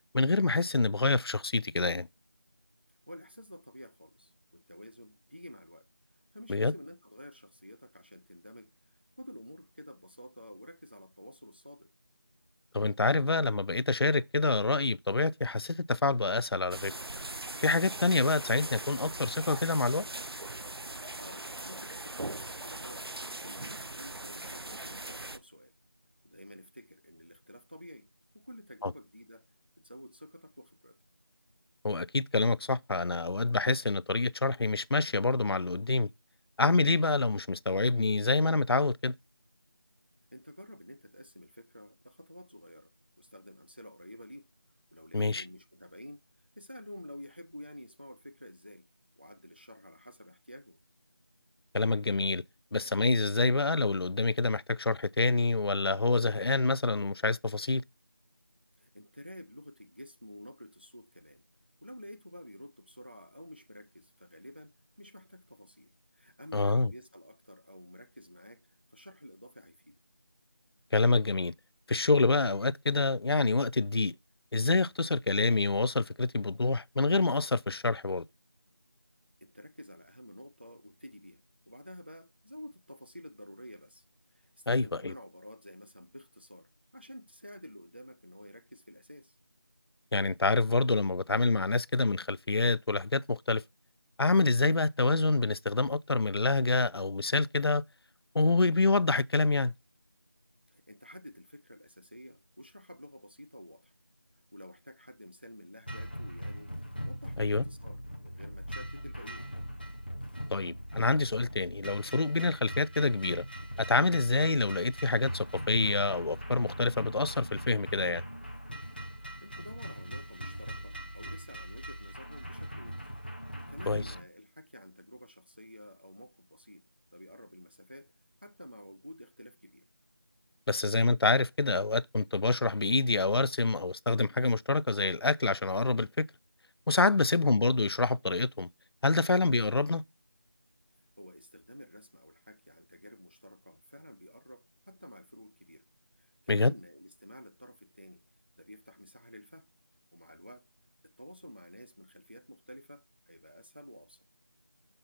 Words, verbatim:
من غير ما أحس إني باغيّر في شخصيتي كده يعني. هو الإحساس ده طبيعي خالص والتوازن بيجي مع الوقت. فمش بجد؟ لازم إن أنت تغير شخصيتك عشان تندمج. خد الأمور كده ببساطة وركز على التواصل الصادق. طب أنت عارف بقى لمّا بقيت أشارك كده رأيي بطبيعتي، حسيت التفاعل بقى أسهل على فكرة. في حاجات تانية بقى تساعدني أكون أكتر ثقة كده مع الوقت؟ هو أي حد بيتعلم بيتعلم كل يوم. فلما تحس بصعوبة في سؤال دايما افتكر إن الاختلاف طبيعي، وكل حاضر. تجربة جديدة بتزود ثقتك وخبرتك. هو أكيد كلامك صح، أنا أوقات باحس إن طريقة شرحي مش ماشية برضه مع اللي قدّامي. أعمل إيه بقى لو مش مستوعبني زي ما أنا متعود كده؟ أنت جرب إن أنت تقسم الفكرة لخطوات صغيرة واستخدم أمثلة قريبة ليهم. ولو ماشي. لقيتهم مش متابعين اسألهم لو يحبوا يعني يسمعوا الفكرة إزاي، وعدل الشرح على حسب احتياجهم. كلامك جميل، بس أميّز إزاي بقى لو اللي قدّامي كده محتاج شرح تاني والّا هو زهقان مثلًا ومش عايز تفاصيل؟ أنت راقب لغة الجسم ونبرة الصوت كمان. ولو لقيته بقى بيرد بسرعة أو مش مركز فغالبا مش محتاج تفاصيل. أما بقى لو آه. بيسأل أكتر أو مركز معاك فالشرح الإضافي هيفيده. كلامك جميل. في الشغل بقى أوقات كده يعني وقت الضيق، إزاي أختصر كلامي وأوصّل فكرتي بوضوح من غير ما أقصّر في الشرح برضه؟ أنت ركز على أهم نقطة وابتدي بيها، وبعدها بقى زود التفاصيل الضرورية بس. استخدم أيوه، كمان أيوه. عبارات زي مثلا باختصار عشان تساعد اللي قدامك إن هو يركز في الأساس. يعني أنت عارف برضه لمّا باتعامل مع ناس كده من خلفيات ولهجات مختلفة، أعمل إزاي بقى التوازن بين استخدام أكتر من لهجة أو مثال كده وبيوضّح الكلام يعني؟ أنت حدد الفكرة الأساسية واشرحها بلغة بسيطة وواضحة. ولو احتاج حد مثال من لهجته يعني وضحه أيوه. باختصار من غير ما تشتت الباقيين. طيب أنا عندي سؤال تاني، لو الفروق بين الخلفيات كده كبيرة، أتعامل إزاي لو لقيت في حاجات ثقافية أو أفكار مختلفة بتأثّر في الفهم كده يعني؟ أنت دور على نقطة مشتركة أو اسأل عن وجهة نظرهم بشكل ودي. كمان كويس. آه، الحكي عن تجربة شخصية أو موقف بسيط ده بيقرب المسافات حتى مع وجود اختلاف كبير. بس زي ما أنت عارف كده أوقات كنت باشرح بإيدي أو أرسم أو أستخدم حاجة مشتركة زي الأكل عشان أقرّب الفكرة، وساعات باسيبهم برضه يشرحوا بطريقتهم، هل ده فعلًا بيقرّبنا؟ هو استخدام الرسم أو الحكي عن تجارب مشتركة فعلا بيقرب حتى مع الفروق الكبيرة. بجد؟ كمان الاستماع للطرف التاني ده بيفتح مساحة للفهم. ومع الوقت التواصل مع ناس من خلفيات مختلفة هيبقى أسهل وأبسط.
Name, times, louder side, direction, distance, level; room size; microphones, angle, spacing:
voice 1, 0.1-2.1 6.5-6.7 12.7-16.9 17.6-20.1 28.8-28.9 31.8-36.1 36.6-39.1 45.1-45.4 51.7-52.4 52.7-57.8 66.5-66.9 70.9-71.5 71.9-74.1 74.5-78.2 84.7-85.1 90.1-93.6 94.2-97.8 98.3-99.7 107.4-107.6 110.5-113.4 113.8-118.2 123.9-124.0 130.7-136.2 136.9-138.7 139.0-140.0 146.5-146.7, left 3 dB, 90° left, 0.4 m, -27 dB
voice 2, 3.1-5.9 6.3-8.7 9.2-11.9 17.5-17.7 21.2-25.7 26.2-28.1 28.3-29.5 29.8-31.0 40.3-42.9 43.2-44.5 44.9-46.2 46.6-48.9 49.2-50.8 58.8-61.4 61.8-68.7 68.9-70.0 79.4-84.0 84.3-86.7 86.9-89.4 100.7-103.9 104.5-106.8 107.0-109.5 119.4-123.0 123.5-126.8 127.1-128.1 128.4-129.9 137.1-137.3 141.2-145.9 146.2-148.2 148.6-149.7 150.1-150.7 151.2-154.2, equal, 25° right, 0.6 m, -50 dB
sound 1, 16.7-25.4, right 2 dB, 85° right, 0.8 m, -40 dB
sound 2, 105.9-124.2, equal, 25° left, 0.7 m, -41 dB
6.6 x 4.1 x 5.6 m
figure-of-eight pair, 175°, 12 cm